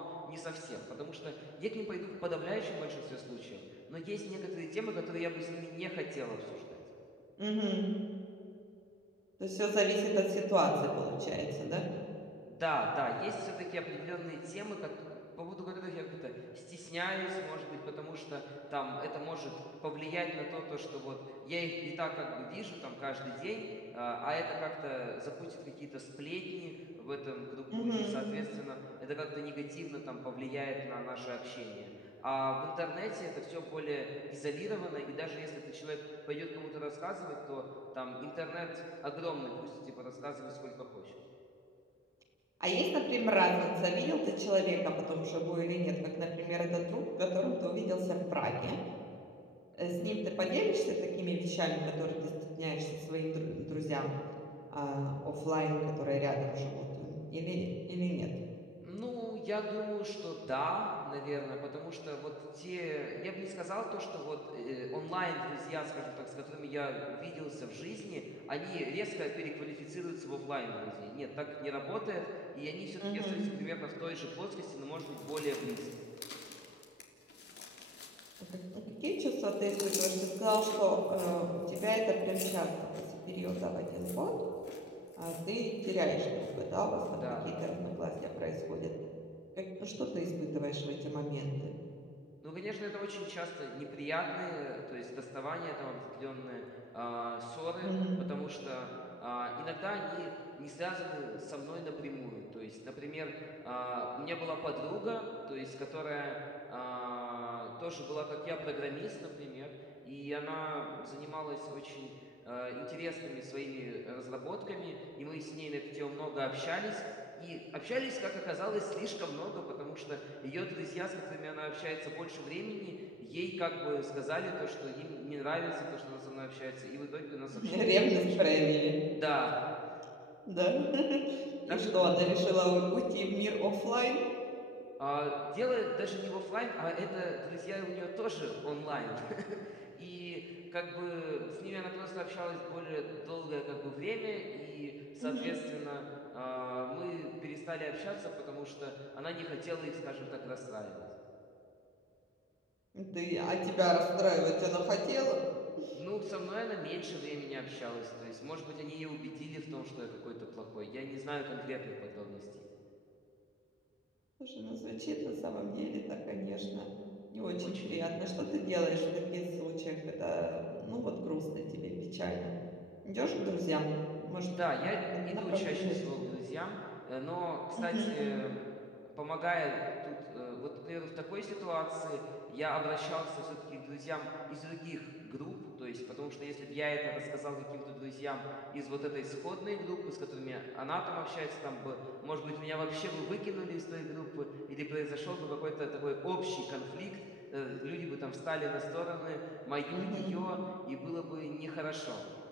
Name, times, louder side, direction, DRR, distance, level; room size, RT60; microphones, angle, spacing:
voice 1, 0.0-6.6 12.4-19.5 19.8-26.7 27.0-36.0 36.3-37.6 37.9-38.7 39.0-41.1 49.8-50.2 58.8-75.9 87.2-87.5 92.4-97.9 98.3-98.9 99.2-106.4 106.7-117.0 117.4-128.5 129.2-129.5 131.7-132.2 135.0-151.0 155.9-162.5 167.6-168.3 174.4-175.0 175.2-178.6 179.2-197.1 197.5-200.6 200.9-202.2, equal, ahead, -2 dB, 2.6 m, -40 dB
voice 2, 7.4-7.9 9.4-11.9 27.7-28.2 42.6-48.8 49.8-54.1 54.7-58.3 73.0-73.4 78.4-84.4 85.2-87.2 87.6-88.9 89.6-91.7 97.8-98.2 127.5-129.0 130.5-134.2 145.2-145.5 152.9-155.4 155.8-156.0 164.4-166.9 167.3-172.5 173.0-173.9 174.2-174.5 174.8-176.0 177.8-178.1 199.9-200.3, right 1 dB, 20° right, 0 dB, 3.7 m, -34 dB
sound 1, 75.0-78.8 79.0-86.0 86.2-86.6 87.0-87.7 88.2-88.3, left 5 dB, 60° left, 3.6 m, -46 dB
30.0 x 16.5 x 9.4 m, 2.8 s
head